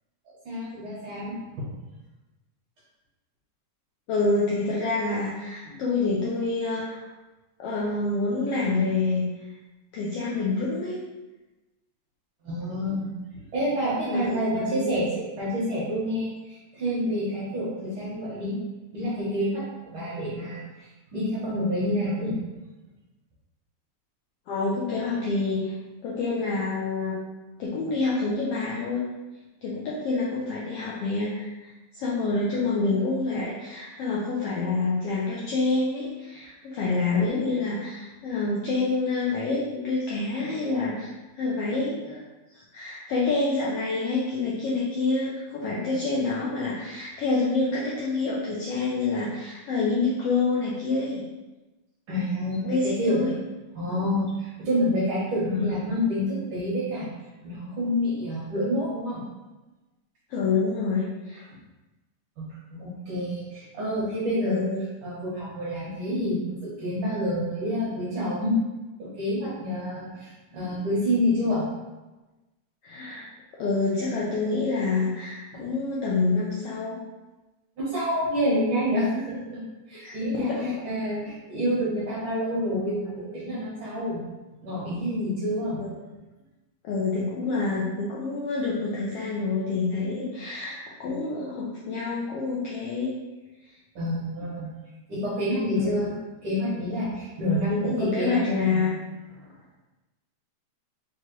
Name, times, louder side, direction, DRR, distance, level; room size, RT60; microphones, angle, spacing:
voice 1, 0.4-1.7 5.7-5.8 12.4-13.1 13.5-18.6 18.9-20.9 21.1-22.4 52.1-53.3 53.7-57.1 57.4-59.2 62.4-64.6 65.0-68.5 69.0-71.7 75.5-75.7 77.8-79.6 79.9-84.2 84.6-85.8 93.9-94.7 95.1-96.2 96.4-98.8, equal, 60° right, -7 dB, 1.5 m, -28 dB
voice 2, 4.1-7.0 7.6-9.3 9.9-10.9 14.1-14.9 24.5-25.6 26.0-27.2 27.6-29.0 29.6-41.1 41.3-42.2 42.5-51.3 52.6-53.3 55.5-55.7 60.3-61.4 64.4-64.8 69.6-69.7 72.8-73.2 73.6-77.0 80.0-80.8 85.8-85.9 86.8-90.7 91.0-93.1 95.7-95.9 97.5-98.9, left 3 dB, 85° left, -6 dB, 1.3 m, -27 dB
4.6 x 3.0 x 2.9 m, 1.1 s
omnidirectional pair, 3.4 m